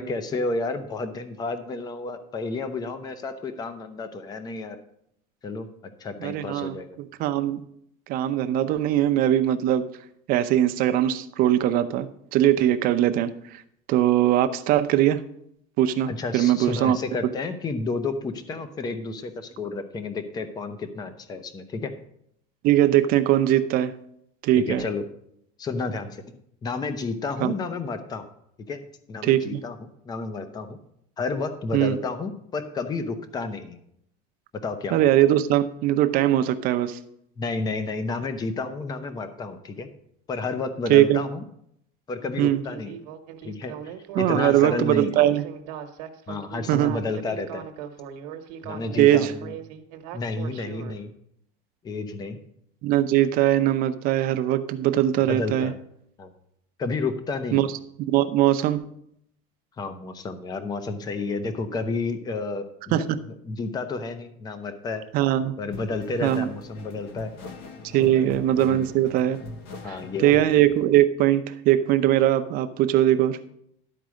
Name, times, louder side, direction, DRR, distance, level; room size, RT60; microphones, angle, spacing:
voice 1, 0.0-4.8 5.4-5.7 6.0-7.0 16.1-22.0 24.6-25.0 25.6-26.2 26.6-28.3 28.7-28.8 29.1-30.8 31.2-33.8 34.6-35.0 37.4-39.9 40.3-41.4 42.1-42.9 43.4-45.1 46.3-47.7 48.6-49.6 50.1-51.1 51.8-52.4 55.3-55.8 56.2-56.3 56.8-57.6 59.8-63.0 63.4-65.0 65.6-67.3 67.9-68.3 68.6-68.8 69.8-70.4, left 3 dB, 20° left, 10 dB, 0.7 m, -31 dB
voice 2, 6.2-6.8 7.2-7.6 8.1-9.9 10.3-13.3 13.9-15.2 15.8-17.0 22.6-23.9 24.4-24.8 27.4-27.5 29.2-29.6 31.7-32.0 34.9-37.0 40.9-41.2 42.4-42.6 44.1-45.4 46.7-47.0 49.0-49.3 52.8-55.7 57.5-57.7 58.1-58.8 62.9-63.0 65.1-65.6 66.2-66.5 67.9-69.4 69.9-70.0 70.2-73.4, right 12 dB, 45° right, 10 dB, 0.6 m, -21 dB
Speech synthesizer, 42.6-51.0, right 9 dB, 80° right, 1.2 m, -39 dB
sound 1, 65.7-70.8, left 2 dB, 55° left, 1.4 m, -41 dB
12.0 x 4.6 x 6.3 m, 0.73 s
cardioid pair, 165°, 21 cm